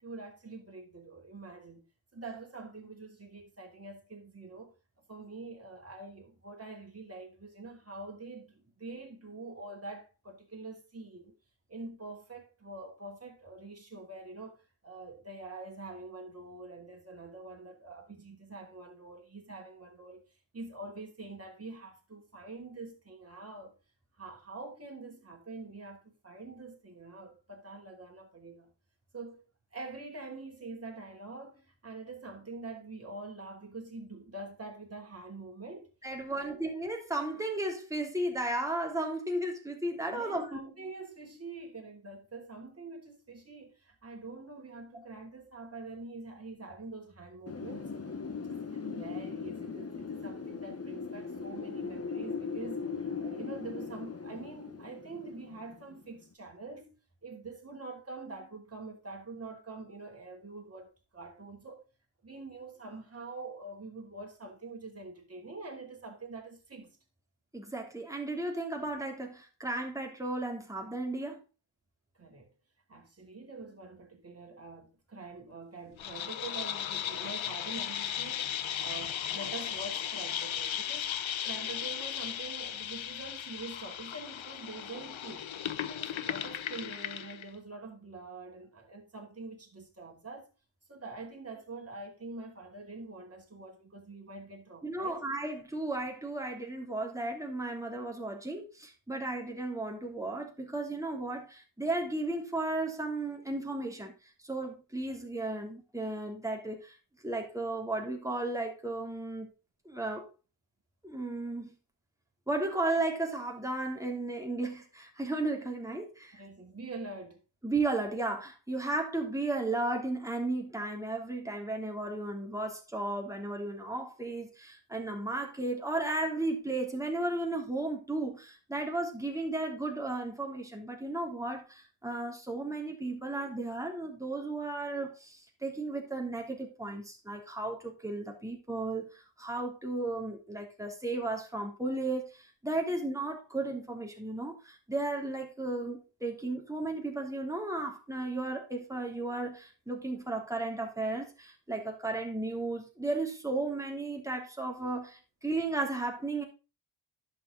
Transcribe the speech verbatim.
he would actually break the door. Imagine. So that was something which was really exciting as kids. You know, for me, uh, I what I really liked was, you know, how they d- they do all that particular scene in perfect uh, perfect ratio, where, you know, uh, Daya is having one role and there's another one that uh, Abhijit is having one role. He's having one role. He's always saying that we have to find this thing out. How, how can this happen? We have to find this thing out. Pata lagana padega. So every time he says that dialogue, and it is something that we all love because he do, does that with a hand movement. That one thing is something is fishy, Daya. Something is fishy. That was Yes, amazing. something is fishy. Correct. That's the something which is fishy. I don't know. We have to crack this up, and then he's he's having those hand movements, which is hilarious. It is, it is something that brings back so many memories because uh, you know, there was some. I mean, I think that we had some fixed channels. If this would not come, that would come. If that would not come, you know, eh, we would watch cartoons. So we knew somehow uh, we would watch something which is entertaining, and it is something that is fixed. Exactly. And did you think about like uh, Crime Patrol and Southern India? Correct. Actually, there was one particular uh, crime uh, crime crime patrol. I was my father used to uh, let us watch crime patrol because crime patrol was something which was on serious topics and it was based on truth. There was a lot of killing and there was a lot of blood and, and something which disturbs us. So that I think that's what I think my father didn't want us to watch because we might get You know, traumatized. I too, I too, I didn't watch that. My mother was watching, but I didn't want to watch because you know what? They are giving for some information. So please, uh, uh, that uh, like uh, what we call like um, uh, um what we call like a savdan in English. I don't recognize. Yes, yes, be alert. Be alert, yeah. You have to be alert in any time, every time, whenever you're on bus stop, whenever you're in office, in a market, or every place, whenever you're in a home too. That was giving their good uh, information. But you know what? Uh, so many people are there, those who are taking with the negative points, like how to kill the people, how to um, like uh, save us from police. That is not good information, you know. They are like uh, taking so many people, you know, after you are if uh, you are looking for a current affairs, like a current news, there is so many types of uh, killing as happening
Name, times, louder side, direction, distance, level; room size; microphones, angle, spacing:
voice 1, 0.0-1.8 2.1-4.7 5.1-11.3 11.7-20.2 20.5-23.7 24.2-28.7 29.1-29.4 29.7-35.9 36.3-36.7 40.1-48.0 48.3-52.8 53.2-56.9 57.2-61.8 62.2-67.0 72.1-72.5 72.9-85.5 85.8-90.5 90.9-95.2 116.3-117.4, right 3 dB, 30° right, 3.4 m, -45 dB
voice 2, 36.0-40.6 67.5-71.4 94.8-104.1 104.4-107.0 107.2-109.5 109.8-110.3 111.0-111.7 112.5-116.3 117.6-156.4, right 2 dB, 5° right, 3.3 m, -34 dB
Wind, 47.5-56.2, left 5 dB, 30° left, 1.1 m, -39 dB
sound 1, 76.0-87.5, left 10 dB, 65° left, 0.9 m, -36 dB
11.0 x 7.2 x 3.9 m
cardioid pair, 90°, 50 cm